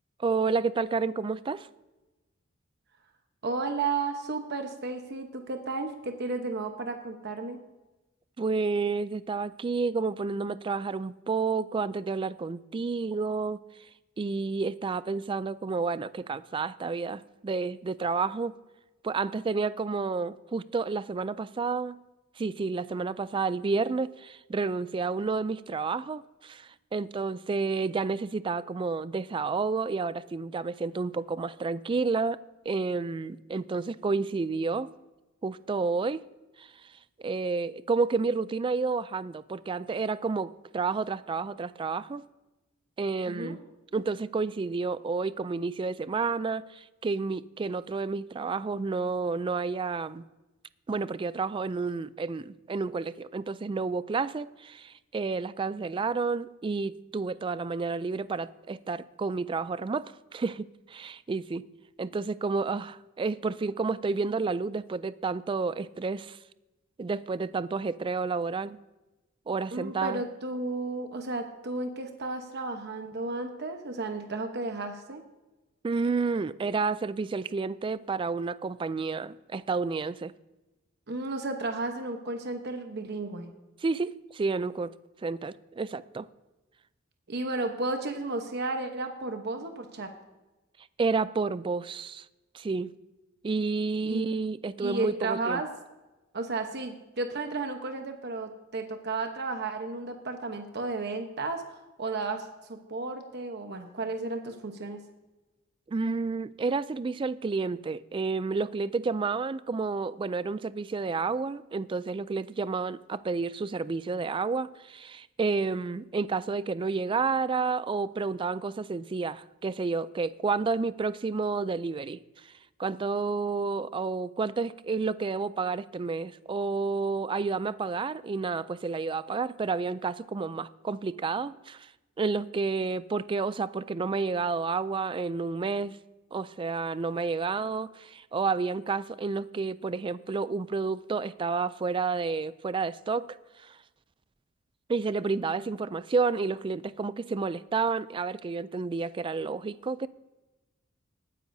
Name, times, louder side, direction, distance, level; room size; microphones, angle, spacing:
voice 1, 0.2-1.7 8.4-13.6 14.2-18.5 19.0-22.0 22.4-34.9 35.4-36.2 36.6-36.7 37.2-42.2 43.0-43.6 43.9-50.2 50.9-61.6 62.0-66.4 67.0-68.8 69.5-70.2 75.8-80.3 83.8-85.0 85.2-86.3 91.0-92.3 92.5-92.9 93.4-95.6 105.9-122.5 122.8-131.9 132.2-136.0 136.3-143.8 144.9-150.1, right 4 dB, 25° right, 0.3 m, -30 dB
voice 2, 3.4-7.6 43.3-43.6 69.7-75.2 81.1-83.5 87.3-90.1 94.0-94.3 94.8-95.7 96.3-105.0, right 3 dB, 55° right, 1.0 m, -33 dB
19.5 x 9.9 x 2.7 m
head